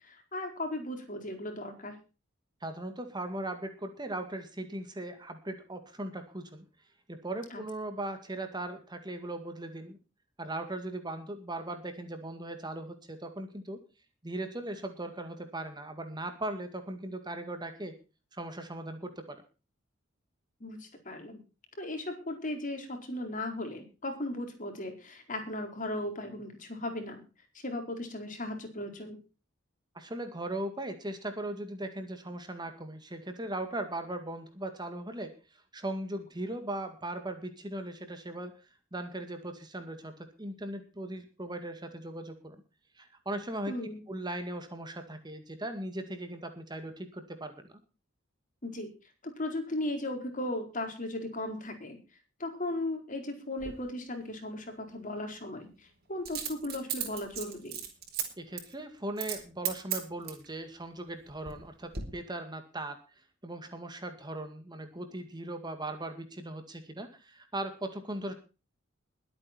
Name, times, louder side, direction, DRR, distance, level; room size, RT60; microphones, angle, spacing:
voice 1, 0.0-2.0 7.5-7.6 20.6-21.4 21.8-27.2 27.6-29.2 43.7-44.0 48.6-48.9 49.2-52.0 52.4-57.8, left 1 dB, 40° left, 4 dB, 4.4 m, -37 dB
voice 2, 2.6-6.6 7.1-10.0 10.4-13.8 14.2-17.9 18.3-19.4 29.9-38.5 38.9-42.6 43.0-43.7 44.1-47.8 58.4-63.0 63.4-68.3, right 1 dB, 20° right, 7 dB, 2.0 m, -38 dB
Coin (dropping), 53.6-53.7 56.2-58.2 58.6-58.7 59.2-59.4 59.6-60.4 61.1-61.6 61.9-62.0, right 9 dB, 50° right, 4.4 m, -35 dB
21.5 x 8.8 x 4.4 m, 0.33 s
head